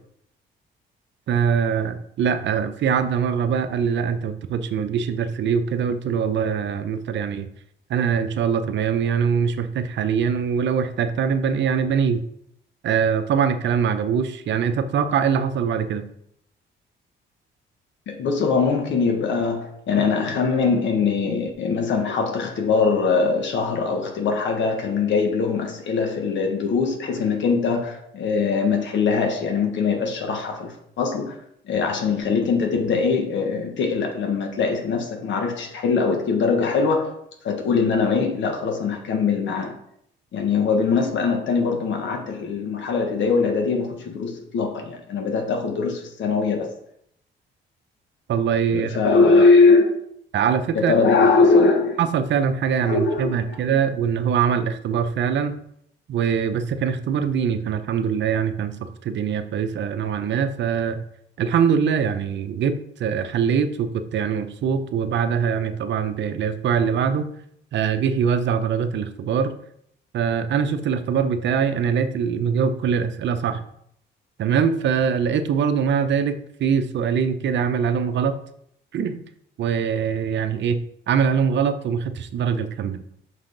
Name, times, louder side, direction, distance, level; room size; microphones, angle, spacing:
voice 1, 1.3-7.5 7.9-12.2 12.8-16.1 48.3-48.9 50.3-50.9 52.0-55.6 56.1-61.0 61.4-62.7 63.0-67.3 67.7-69.5 70.1-73.6 74.4-78.3 78.9-79.2 79.6-80.8 81.1-83.0, right 7 dB, 65° right, 0.7 m, -23 dB
voice 2, 18.1-31.4 31.7-37.2 37.4-39.7 40.3-46.7 48.7-49.9 50.7-52.0 52.8-53.6, left 4 dB, 70° left, 1.1 m, -21 dB
5.6 x 5.5 x 3.9 m
cardioid pair, 90°, 20 cm